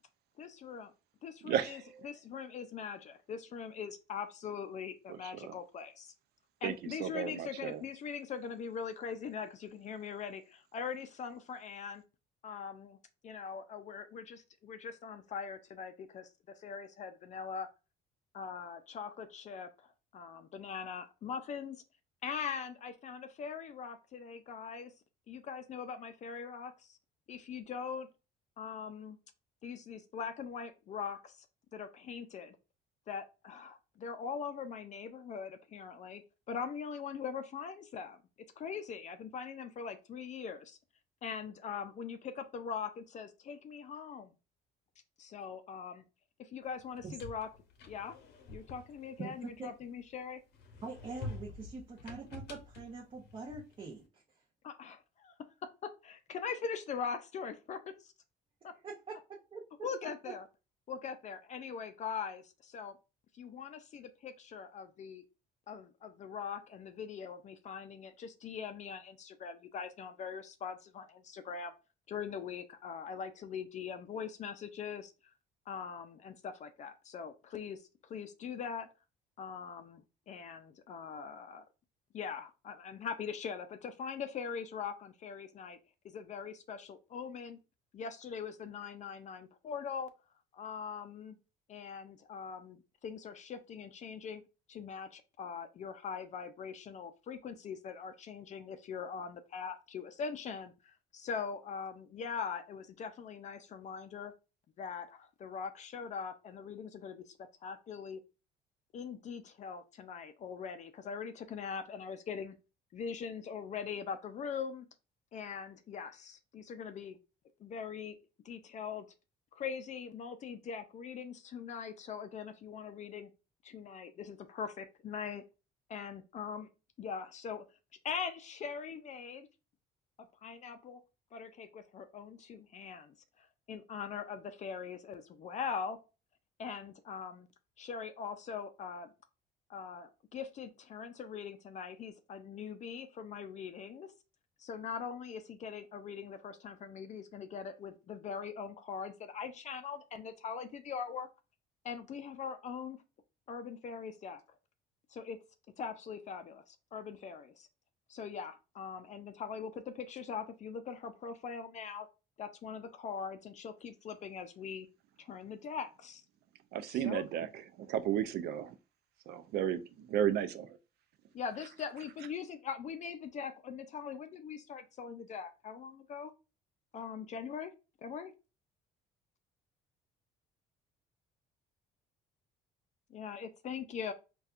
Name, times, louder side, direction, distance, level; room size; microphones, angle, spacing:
voice 1, 0.4-0.9 1.2-6.1 6.6-12.0 12.4-13.0 13.2-16.3 16.6-17.7 18.3-21.8 22.2-24.9 25.3-27.0 27.3-28.1 28.6-29.2 29.6-31.5 31.7-32.6 33.1-36.2 36.5-38.2 38.6-40.8 41.2-44.3 45.2-46.0 46.4-47.5 47.9-48.1 48.5-50.4 54.6-55.3 55.8-58.1 58.6-58.7 59.8-60.5 60.9-63.0 63.3-65.2 65.7-71.7 72.1-75.1 75.7-78.9 79.4-81.6 82.1-85.8 86.0-87.6 87.9-90.1 90.5-91.4 91.7-94.4 94.7-104.3 104.8-108.2 108.9-112.5 112.9-114.9 115.3-117.2 117.6-118.2 118.4-119.1 119.5-123.3 123.6-125.4 125.9-126.7 127.0-127.6 128.0-129.5 130.2-131.0 131.3-136.0 136.6-137.5 137.8-139.1 139.7-144.1 144.6-151.3 151.8-153.0 153.5-154.4 155.1-155.4 155.8-157.7 158.1-162.1 162.4-164.9 165.2-166.2 166.9-167.3 171.3-176.3 176.9-177.7 178.0-178.3 183.1-184.1, left 6 dB, 45° left, 0.4 m, -42 dB
voice 2, 1.4-2.1 5.1-5.5 6.6-6.7 7.0-7.8 166.7-168.8 169.3-170.8, right 10 dB, 70° right, 0.4 m, -34 dB
sound 1, 46.8-50.0 50.5-53.9, left 2 dB, 80° left, 0.7 m, -48 dB
voice 3, 49.2-49.7 50.8-54.2 58.8-59.1 59.5-59.6 60.0-60.1, right 4 dB, 30° right, 0.7 m, -44 dB
4.1 x 2.3 x 2.4 m
cardioid pair, 110°, 17 cm